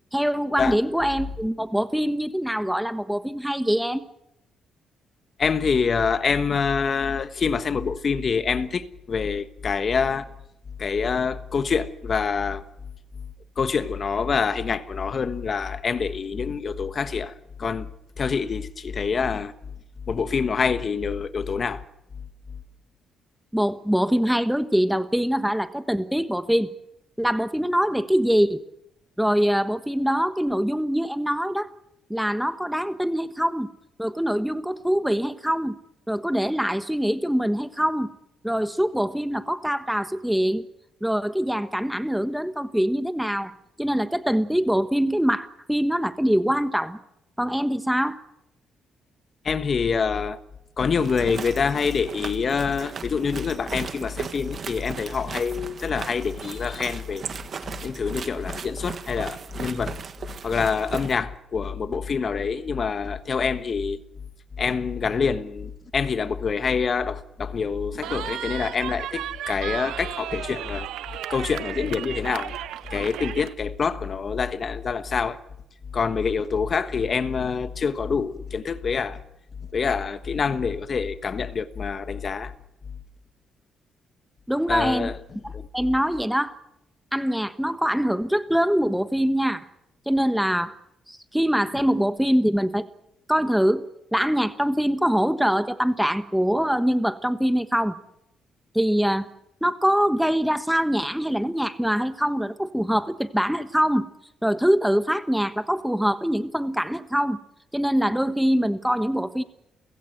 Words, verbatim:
Theo quan Dạ. điểm của em, một bộ phim như thế nào gọi là một bộ phim hay vậy em? Em thì ờ, em ờ, khi mà xem một bộ phim thì em thích về cái ờ, cái ờ, câu chuyện và câu chuyện của nó và hình ảnh của nó hơn là em để ý những yếu tố khác chị ạ. Còn theo chị thì chị thấy là một bộ phim nó hay thì nhờ yếu tố nào? Bộ bộ phim hay đối với chị đầu tiên nó phải là cái tình tiết bộ phim, là bộ phim nó nói về cái gì, rồi à, bộ phim đó cái nội dung như em nói đó là nó có đáng tin hay không, rồi cái nội dung có thú vị hay không, rồi có để lại suy nghĩ cho mình hay không, rồi suốt bộ phim là có cao trào xuất hiện, rồi cái dàn cảnh ảnh hưởng đến câu chuyện như thế nào. Cho nên là cái tình tiết bộ phim, cái mạch phim nó là cái điều quan trọng. Còn em thì sao? Em thì ờ, có nhiều người người ta hay để ý ờ, ví dụ như những người bạn em khi mà xem phim ý, thì em thấy họ hay rất là hay để ý và khen về những thứ như kiểu là diễn xuất hay là nhân vật hoặc là âm nhạc của một bộ phim nào đấy, nhưng mà theo em thì em gắn liền em thì là một người hay ờ, đọc đọc nhiều sách vở ấy, thế nên là em lại thích cái ờ, cách họ kể chuyện và câu chuyện nó diễn biến như thế nào, cái tình tiết cái plot của nó ra thế nào ra làm sao ấy. Còn mấy cái yếu tố khác thì em ờ, chưa có đủ kiến thức với cả với cả kỹ năng để có thể cảm nhận được mà đánh giá. Đúng đó em, Ờ, em nói vậy đó. Âm nhạc nó có ảnh hưởng rất lớn một bộ phim nha. Cho nên là khi mà xem một bộ phim thì mình phải coi thử là âm nhạc trong phim có hỗ trợ cho tâm trạng của nhân vật trong phim hay không, thì à, nó có gây ra sao nhãng hay là nó nhạt nhòa hay không, rồi nó có phù hợp với kịch bản hay không, rồi thứ tự phát nhạc là có phù hợp với những phân cảnh hay không. Cho nên là đôi khi mình coi những bộ phim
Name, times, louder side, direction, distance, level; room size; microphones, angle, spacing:
voice 1, 0.1-4.1 23.5-26.7 27.2-28.6 29.2-31.7 32.1-33.7 34.0-35.8 36.1-38.1 38.4-40.6 41.0-43.5 43.8-47.0 47.4-48.2 84.5-85.1 85.4-86.5 87.1-89.7 90.1-90.7 91.1-92.8 93.3-93.8 94.1-98.0 98.7-99.3 99.6-104.1 104.4-107.4 107.7-109.4, equal, ahead, 1.3 m, -23 dB
voice 2, 5.4-10.3 10.8-12.6 13.6-17.9 18.2-19.5 20.1-21.8 49.4-50.4 50.8-57.3 57.8-60.0 60.4-64.0 64.6-70.9 71.3-72.5 72.9-75.4 75.9-79.2 79.7-82.5 84.7-85.2 85.5-85.7, left 5 dB, 45° left, 1.4 m, -26 dB
sound 1, 50.9-61.1, right 6 dB, 45° right, 1.6 m, -37 dB
Cheering, 68.0-73.5, right 12 dB, 85° right, 0.8 m, -34 dB
29.5 x 16.0 x 8.0 m
cardioid pair, 90°, 0 cm